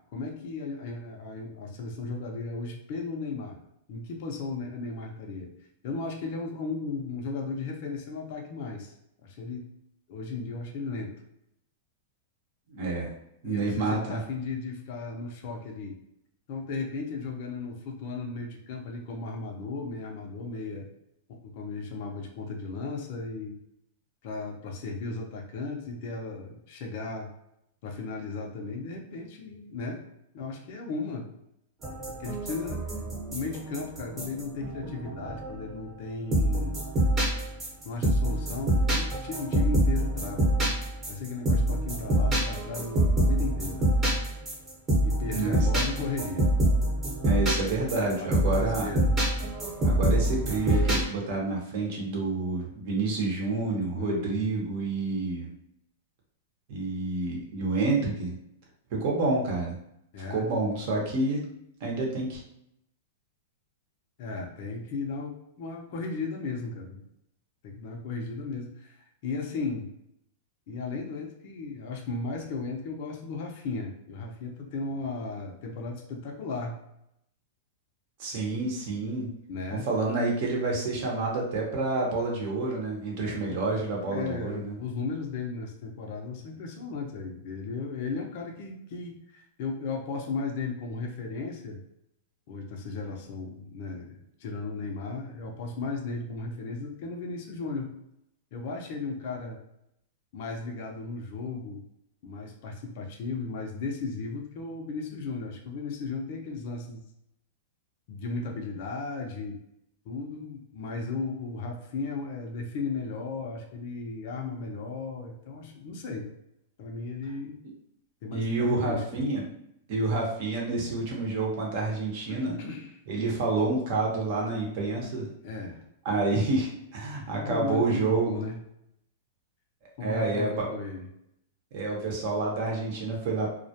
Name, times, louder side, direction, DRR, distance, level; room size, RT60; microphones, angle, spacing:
voice 1, 0.1-3.6 3.9-5.5 5.8-8.9 9.2-9.6 10.1-11.1 13.4-16.0 16.5-20.9 21.3-23.6 24.2-27.3 27.8-30.0 30.3-31.3 32.1-32.8 33.3-36.7 37.8-40.6 41.1-43.9 45.0-46.5 48.2-49.1 54.0-54.6 60.1-60.5 64.2-67.0 67.6-69.9 70.7-76.8 79.5-79.9 83.2-91.8 92.5-97.9 98.5-99.6 100.3-101.8 102.2-107.0 108.1-109.6 110.1-116.3 116.8-117.5 118.2-119.0 122.3-123.0 125.4-125.8 127.3-128.6 130.0-131.0, left 4 dB, 50° left, 1 dB, 0.5 m, -35 dB
voice 2, 12.7-13.1 13.4-14.2 45.3-45.7 47.2-48.9 49.8-55.5 56.7-58.4 58.9-59.8 60.3-61.4 61.8-62.4 78.2-79.3 79.7-84.8 118.3-119.4 119.9-122.6 123.1-125.3 126.0-128.4 130.0-130.7 131.7-133.5, right 3 dB, 55° right, -1 dB, 0.8 m, -28 dB
sound 1, 31.8-35.7 36.3-51.0, right 1 dB, 20° right, 0.9 m, -26 dB
2.2 x 2.1 x 2.7 m, 0.78 s
hypercardioid pair, 140°, 0 cm